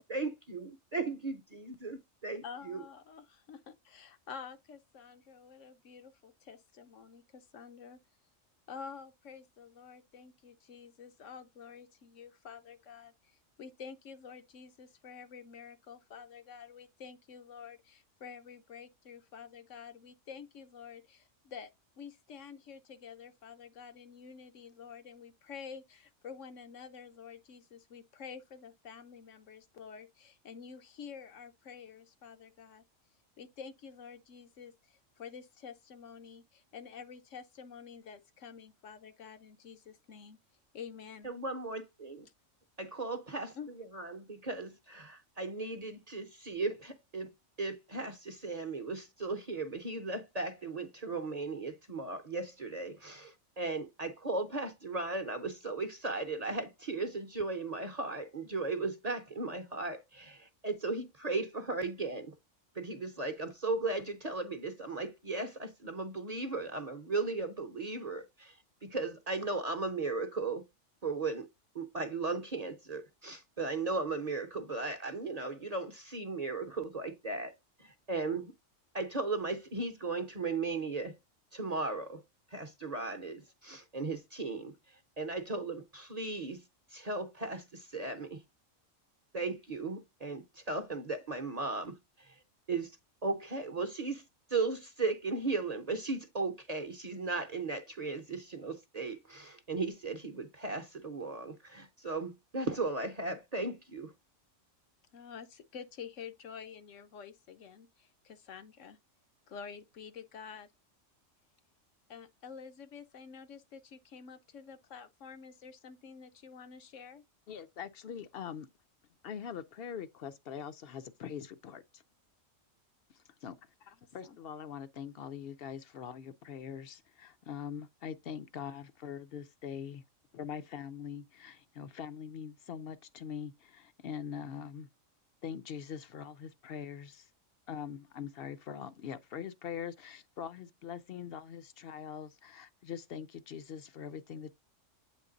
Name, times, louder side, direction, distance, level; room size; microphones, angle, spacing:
voice 1, 0.0-2.8 41.2-42.3 42.8-43.6 43.9-47.3 47.6-62.3 62.7-70.6 71.0-71.5 71.7-78.5 78.9-81.2 81.5-82.2 82.5-86.6 86.9-88.4 89.3-92.4 92.7-93.0 93.2-94.2 94.5-104.1, right 3 dB, 40° right, 0.7 m, -36 dB
voice 2, 2.4-8.0 8.7-21.7 22.0-32.8 33.4-40.4 40.7-41.3 43.5-43.7 105.1-109.0 109.5-110.7 112.1-117.2 124.2-124.4, left 6 dB, 75° left, 1.1 m, -49 dB
voice 3, 117.5-118.7 119.2-122.0 123.4-130.0 130.3-134.9 135.4-137.3 137.7-144.5, left 8 dB, 55° left, 0.8 m, -43 dB
8.3 x 3.2 x 3.8 m
omnidirectional pair, 1.3 m